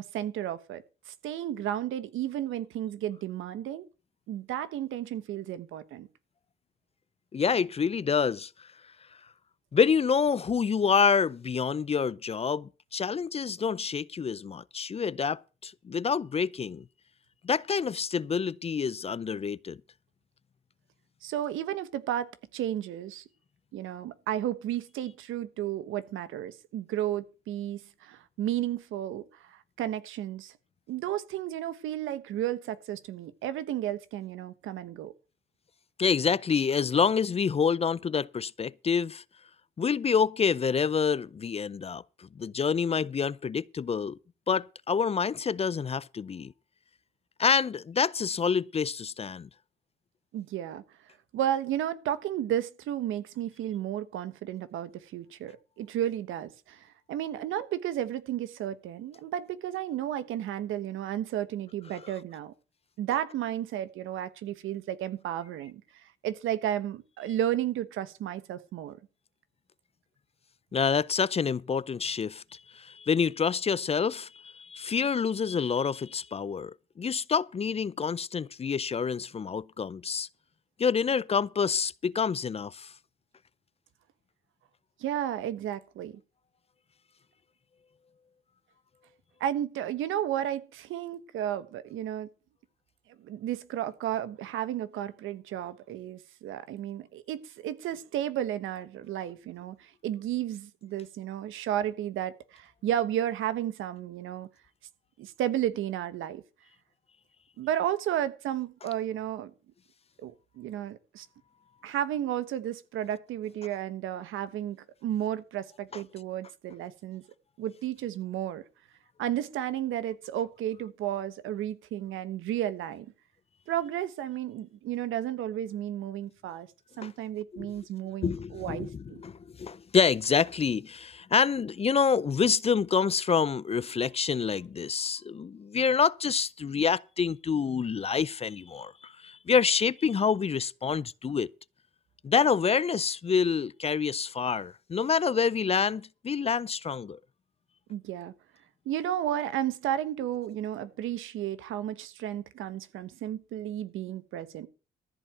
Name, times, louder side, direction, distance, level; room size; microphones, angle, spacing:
voice 1, 0.0-3.9 4.3-6.1 21.2-23.2 23.7-30.5 30.9-35.1 50.3-50.8 51.3-62.5 63.0-69.0 85.0-86.1 89.4-92.3 93.2-104.5 105.2-106.4 107.6-109.5 110.2-111.3 111.8-117.2 117.6-118.6 119.2-123.1 123.7-126.7 127.0-129.2 147.9-148.3 148.8-154.7, right 11 dB, 85° right, 1.3 m, -33 dB
voice 2, 7.3-8.7 9.7-16.8 17.4-19.8 36.0-39.2 39.8-44.2 44.5-46.5 47.4-49.5 70.7-80.3 80.8-82.9 115.9-116.0 127.0-127.1 127.5-127.7 128.2-141.5 142.2-147.2, left 6 dB, 30° left, 0.5 m, -27 dB
14.0 x 4.8 x 9.0 m
cardioid pair, 90°, 20 cm